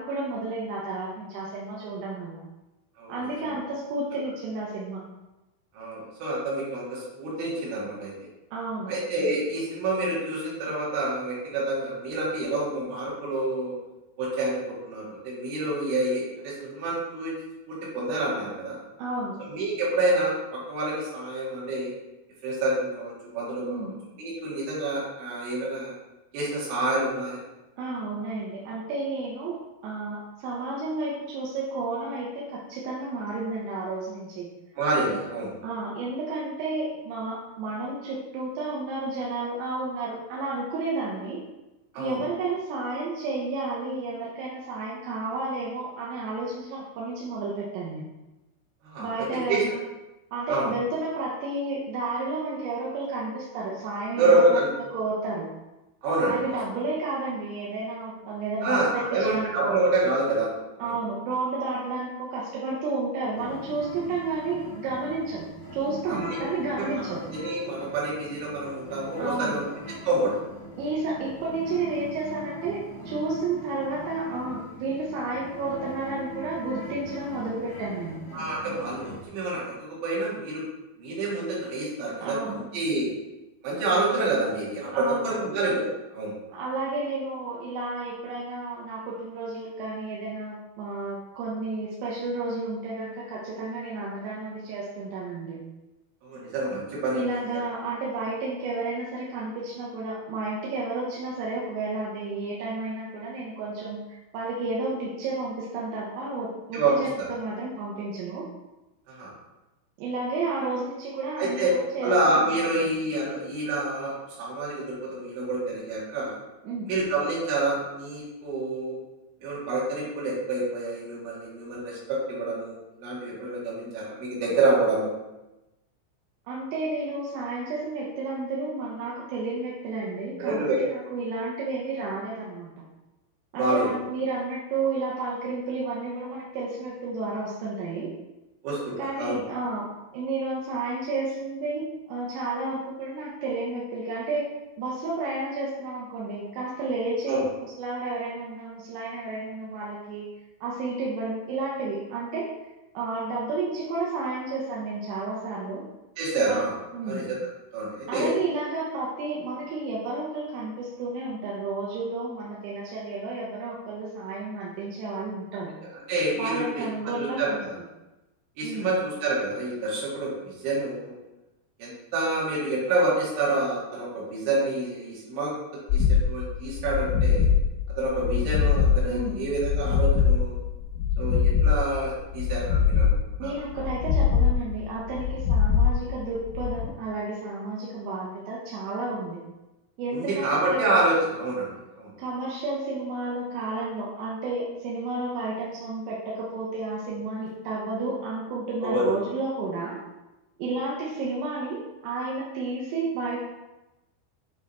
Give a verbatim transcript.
కూడా మొదలైంది ఆ తర్వాత నుంచి ఆ సినిమా చూడడం వల్ల. ఓహ్! అందుకే నిజంగా. అంత స్ఫూర్తినిచ్చింది ఆ సినిమా. అవును. సో, అంత మీకు అంత స్ఫూర్తినిచ్చిందనమాట అయితే. అవును. అయితే ఈ సినిమా మీరు చూసిన తర్వాత వ్యక్తిగతంగా మీరంటే ఎలా మ మార్పులు వచ్చాయనుకుంటున్నారు? అంటే మీరు ఎ ఎ అంటే సినిమాని చూసి స్ఫూర్తి పొందారన్నారు కదా! అవును. సో, మీకెప్పుడైనా పక్క వాళ్ళకి సహాయం అంటే మీ ఫ్రెండ్స్ సర్కిల్ కావచ్చు, బంధువులు హ్మ్. కావచ్చు, మీకు నిజంగా ఆహ్, ఏమైనా చేసిన సహాయాలున్నాయా? ఆ! ఉన్నాయండి. అంటే నేను ఆహ్, సమాజం వైపు చూసే కోణం అయితే ఖచ్చితంగా మారిందండి ఆ రోజు నుంచి. మారింది. అవును. ఆ! ఎందుకంటే మ మనం చుట్టూతా ఉన్నారు జనాలు. ఆ! ఉన్నారు అలా అనుకునేదాన్ని. అవును. ఎవరికైనా సాయం చెయ్యాలి, ఎవరికైనా సాయం కావాలేమో అని ఆలోచించడం అప్పటినుంచి మొదలుపెట్టాను నేను. ఆ! బయట అయితే ఎవరైనా చేసారు. అంటే అవును. వెళ్తున్న ప్రతి దారిలో మనకెవరో ఒకళ్ళు కనిపిస్తారు. సాయం ఎవరో ఒకరు కన్ ఇవ్వాల్సిందే కోరతారు. అవునండి. అది వాస్తవం. డబ్బులే కాదండి. ఏదైనా లేదా ఆ! బస్ సహాయం అంటే ఎక్కించడానికో డబ్బులొకటే కాదు కదా! అవును. అవును. రోడ్డు దాటడానికో కష్టపడుతూ ఉంటారు. మనం చూస్తుంటాం గానీ గమనించం. చూస్తాం కానీ గమనించం. మన గమనించం. పని, మన పని బిజీలో మనం ఉంటాము. ఓసారి అవును. మనం పట్టించుకోము కూడా. ఈ స ఇప్పటి నుంచి నేనేం చేశానంటే చూసిన తర్వాత ఆ! వీళ్ళు సాయం కోరుతున్నారని కూడా గుర్తించడం మొదలుపెట్టాను నేను. ఆ! అంటే వాళ్ళు వచ్చి మిమ్మల్ని అడగకపోయినా మీరు మీరే ముందే గ్రహిస్తారు. నిజంగా అవును. మంచి, మంచి ఆలోచన గదండీ ఇది. ఆ! ప్రతి ఒక్కరికి అవును. ఉండాలి గూడా. అవును. అలాగే నేను ఇలా ఎప్పుడైనా నా పుట్టినరోజులకి కానీ, ఏదైనా ఆహ్, కొన్ని స్పెషల్ రోజులుంటే గనక ఖచ్చితంగా నేను అన్నదానం అది చేస్తుంటానండి. ఓహ్! నిజంగా మంచి పనండి ఇలాగా నిజంగా. అంటే బయట ఇంకెవరైనా సరే కనిపించినా కూడా, మా ఇంటికి ఎవరొచ్చినా సరే ఒకవేళ అది ఏ టైం అయినా కూడా నేను కొంచెం వాళ్ళకి ఏదో ఒకటి ఇచ్చే పంపిస్తాను తప్ప, ఒట్ ఇచ్చి ఉట్టి పంపిస్తారు. చేతులతో మాత్రం పంపించను. ఆహా! ఇలాగే ఆ రోజు నుంచి కూడా అయితే అన్నదానం అలా చేయడం మీరు ఈ మొదలుపెట్టాను. అన్ ఇలా సామాజిక దృక్పథం మీలో కూడా పెరిగాక హ్మ్. మీరు గమనించారా? మీకు మిమ్మల్ని పలకరింపులు ఎక్కువైపోయాయి. మిమ్మల్ని, మిమ్మల్ని రెస్పెక్ట్ ఇవ్వడము ఇలాంటివి ఎప్పుడైనా గమనించారా? మీకు దగ్గర అవ్వడము. అంటే నేను సాయం చేసిన వ్యక్తులందరూ మ నాకు తెలియని వ్యక్తులే అండి. తెలియని కాబట్టి వ్యక్తి నాకు ఇలాంటివేమీ రాలేదనమాట. అంటే రాలేదు. మన్ మీరన్నట్టు ఇలా పలకరింపులు ఇవన్నీ గూడా మనకు తెలిసిన వ్యక్తుల ద్వారా వస్తుంటాయి. వస్తుంటాయి. కానీ అవును. ఆ! నేను సాయం చేసింది ఆహ్, చాలా వరకు కూడా నాకు తెలియని వ్యక్తులకి. అంటే బస్సులో ప్రయాణం చేస్తున్నామనుకోండి, కాస్త లేచి అవును. ముసలావిడ ఎవరైనా ఉన్నా, ముసలాయన ఎవరైనా ఉన్నా వాళ్ళకి ఆ సీట్ ఇవ్వడం ఇలాంటివి. అంటే ఆహ్, డబ్బులిచ్చి కూడా సాయం చేశాను నేను చాలా సార్లు. చేసారా? అల్ ఆ! హ్మ్. నిజంగా అద్భుతమండి. అయితే అలాగే ఇలాగ ప్రతి మనకి ఎవరో ఒకళ్ళు కనిపిస్తూనే ఉంటారు. రోజులో మన దినచర్యలో ఎవరో ఒకళ్ళు సాయం అందించే వాళ్ళుంటారు. నిజ అంటే మీరు వాళ్ళని ఇప్పుడు ఈ సినిమా కనుగొనడం చూసారు కదా! అవసరం. ఈ హ్మ్. సినిమా చూసారు కదా! ఈ దర్శకుడు విజను ఎంత మీరు ఎట్లా వర్ణిస్తారో ఆహ్, తన ఒక విజన్‌ని ఈ సినిమాకు తీసేటువంటి తీసాడంటే అతను ఒక విజను అతను హ్మ్. ఏ విధంగా ఆలోచనను సో, ఎట్లా తీశారని మీరు అనుకుంటున్నారు? నేనొక్కటైతే చెప్పగలనండి. అతనికి సామాజిక దృక్పథం, అలాగే సామాజిక బాధ్యత చాలా ఉంది. ఉంది ఎందుకంటే కాబట్టే ఆ ఆలోచన. అవునండి. అవును. కమర్షియల్ సినిమాలు కాలంలో అంటే సినిమాలో ఒక ఐటెమ్ సాంగ్ పెట్టకపోతే ఆ సినిమా హిట్ అవ్వదు అనుకుంటున్న అవ్వదు. రోజుల్లో కూడా ఇలాంటి సినిమాని ఆయన తీసి బయట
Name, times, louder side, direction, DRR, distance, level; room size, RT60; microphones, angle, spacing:
voice 1, 0.0-2.4 3.1-5.0 8.5-8.9 19.0-19.4 23.6-23.9 27.8-29.6 29.8-34.5 35.0-35.2 35.6-41.4 42.0-48.1 49.0-49.8 50.3-54.6 54.9-55.5 56.3-59.8 60.8-65.5 65.7-67.2 69.2-69.6 70.8-78.2 82.2-82.6 84.9-85.6 86.5-95.6 97.1-108.5 110.0-112.9 116.6-116.9 126.5-132.7 133.5-138.1 139.0-144.5 144.8-150.3 150.6-152.5 153.0-155.8 156.5-156.7 156.9-157.2 158.1-165.7 166.4-167.6 168.6-168.9 179.1-179.4 183.4-189.4 190.0-190.9 192.2-200.0 200.6-203.4, right 3 dB, 85° right, -4 dB, 3.6 m, -31 dB
voice 2, 3.0-3.5 5.7-8.1 8.9-13.8 14.2-17.3 17.7-18.8 19.5-20.4 20.7-21.9 22.4-25.9 26.3-27.4 34.8-35.5 41.9-42.2 48.8-49.6 50.5-50.7 54.2-54.7 56.0-56.6 58.6-60.5 60.8-60.9 66.1-66.4 66.8-66.9 67.3-69.7 70.1-70.4 78.3-80.6 81.0-83.1 83.6-86.3 96.2-97.2 106.7-107.3 109.1-109.3 111.4-111.7 112.0-116.4 116.9-119.0 119.4-125.1 130.4-130.8 133.6-133.9 138.6-139.4 147.3-147.4 156.2-156.8 157.0-157.4 157.7-158.3 166.1-167.7 168.6-171.2 171.8-175.5 175.9-177.5 178.0-180.6 181.2-183.1 183.4-183.5 190.1-192.1 198.8-199.1, right 2 dB, 70° right, -7 dB, 4.5 m, -27 dB
sound 1, 63.3-79.2, equal, 50° left, 1.4 m, -41 dB
sound 2, 175.9-186.9, left 7 dB, 80° left, 2.9 m, -23 dB
8.9 x 3.6 x 4.4 m, 1.0 s
omnidirectional pair, 5.8 m